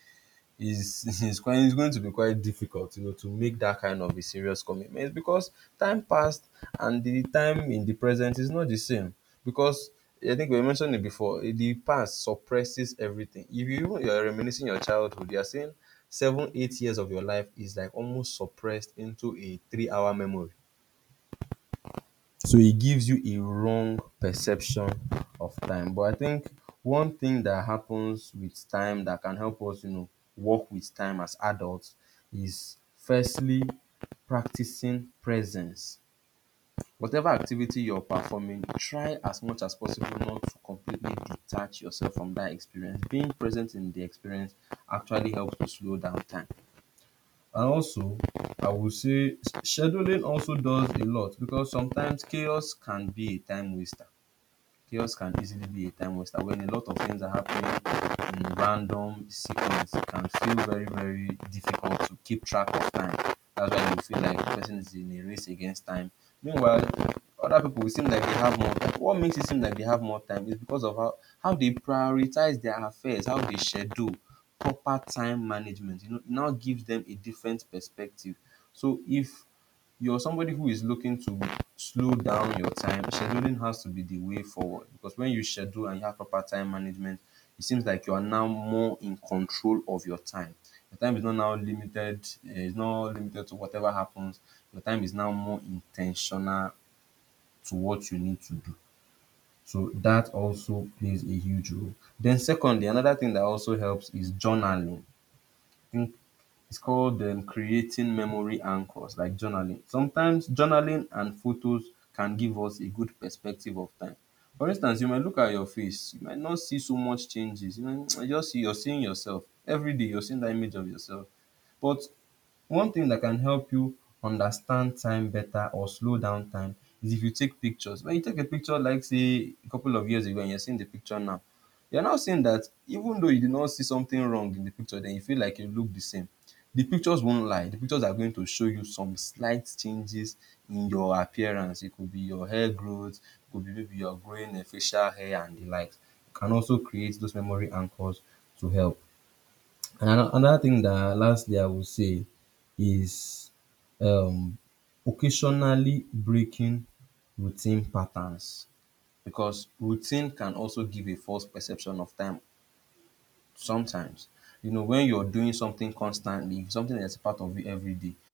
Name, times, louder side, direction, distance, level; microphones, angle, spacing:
voice 1, 0.6-5.5 5.8-9.1 9.5-9.9 10.2-15.7 16.1-20.5 22.4-26.5 26.8-30.1 30.4-31.9 32.3-32.7 33.1-33.8 34.3-36.0 37.0-44.5 44.9-46.5 47.5-54.0 54.9-66.1 66.4-71.2 71.4-74.2 74.6-78.3 78.8-79.4 80.0-87.2 87.6-90.5 91.0-94.4 94.7-96.7 97.7-98.7 99.7-101.9 102.2-105.0 105.9-106.2 106.7-111.9 112.2-114.1 114.6-121.3 121.8-122.1 122.7-124.0 124.2-126.8 127.0-131.4 131.9-136.3 136.7-140.3 140.7-145.9 146.4-148.2 148.6-149.0 150.0-152.3 152.8-153.5 154.0-154.6 155.1-156.9 157.4-158.6 159.3-162.4 163.6-168.1, right 12 dB, 80° right, 0.6 m, -30 dB
cardioid pair, 90°, 0 cm